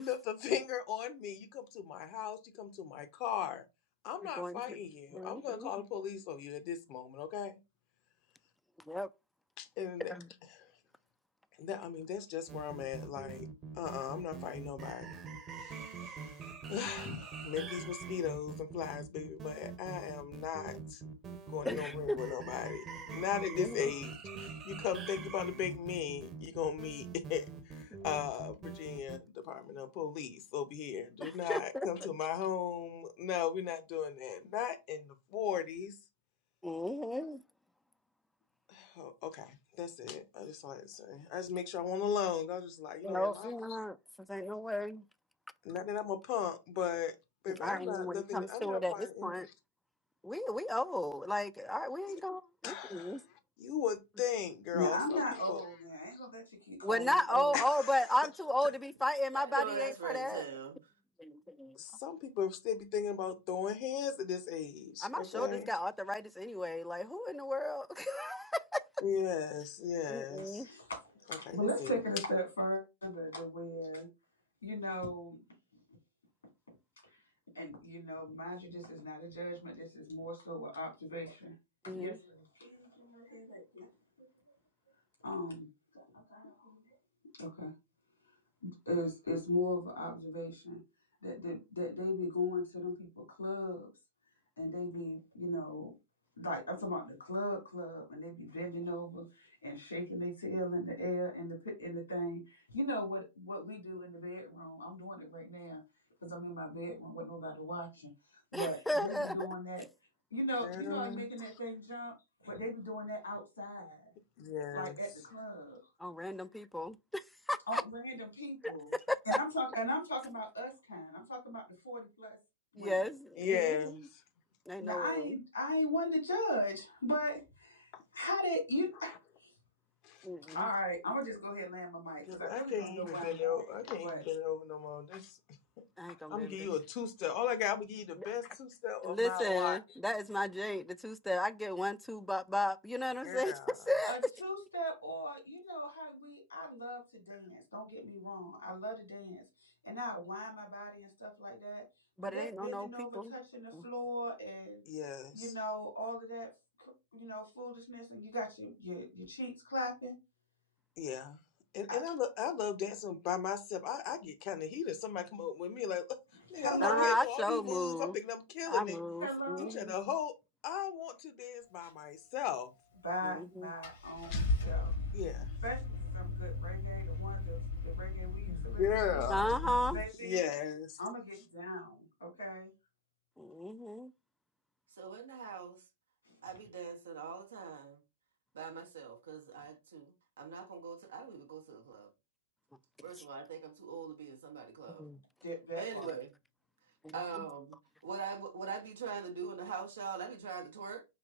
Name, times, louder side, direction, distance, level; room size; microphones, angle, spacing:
voice 1, 0.0-3.6 4.0-7.6 9.6-10.1 10.5-10.7 11.6-13.5 13.7-15.1 15.6-16.3 16.7-21.1 21.5-36.0 38.7-43.5 45.6-47.2 47.4-49.3 52.6-53.3 53.6-55.6 57.5-57.9 61.8-65.7 69.0-70.7 71.3-71.9 110.6-111.3 114.4-114.9 123.4-124.2 127.9-128.0 130.0-130.6 132.3-135.4 135.8-139.8 143.2-143.8 154.9-155.5 161.0-161.4 161.7-166.2 166.5-169.0 169.6-170.3 170.6-172.7 174.3-174.4 175.1-175.5 178.5-179.7 180.2-181.0, left 8 dB, 45° left, 0.6 m, -37 dB
voice 2, 4.4-4.8 5.1-5.7 8.9-9.1 10.1-10.3 21.6-22.2 23.5-23.8 31.2-31.9 36.6-37.4 43.0-45.0 47.5-49.5 50.2-53.2 56.8-60.4 61.2-61.8 65.0-68.8 70.1-70.7 81.9-82.2 108.5-109.4 116.0-117.8 118.6-118.7 119.1-119.2 122.8-123.8 124.7-125.3 130.2-130.6 136.0-136.7 139.0-144.2 152.2-152.9 153.1-153.3 153.7-153.8 166.8-168.1 168.7-169.9 173.4-173.7 179.3-180.0 183.4-184.1 195.0-195.2 197.0-197.4, left 1 dB, 5° left, 0.3 m, -35 dB
sound 1, 12.5-29.2, right 5 dB, 30° right, 0.8 m, -45 dB
voice 3, 54.7-57.6 70.6-74.1 74.6-75.4 77.1-77.2 77.5-81.5 81.8-83.9 84.2-84.3 85.2-85.7 85.9-86.9 87.4-87.7 88.6-90.8 91.2-93.9 94.6-95.9 96.4-105.8 106.2-109.8 110.3-112.1 112.4-114.1 114.7-115.8 116.2-116.3 117.7-118.9 119.3-122.4 122.7-123.0 124.8-129.5 130.5-133.6 134.0-134.2 144.1-151.8 152.2-154.8 155.3-156.5 156.8-160.1 161.9-162.0 166.5-167.1 169.2-169.7 171.8-171.9 173.0-174.9 175.6-179.3 179.9-180.4 181.0-182.7 186.3-186.4 195.4-196.2, left 1 dB, 85° left, 2.2 m, -38 dB
voice 4, 59.3-60.8 185.0-185.8 186.4-188.0 188.5-192.1 193.0-195.1 195.7-196.3 197.1-197.8 198.0-201.0, right 6 dB, 75° right, 0.7 m, -42 dB
Car / Engine starting, 173.1-173.2 173.8-180.0, left 3 dB, 70° left, 1.1 m, -36 dB
4.9 x 3.0 x 2.4 m
figure-of-eight pair, 100°, 0 cm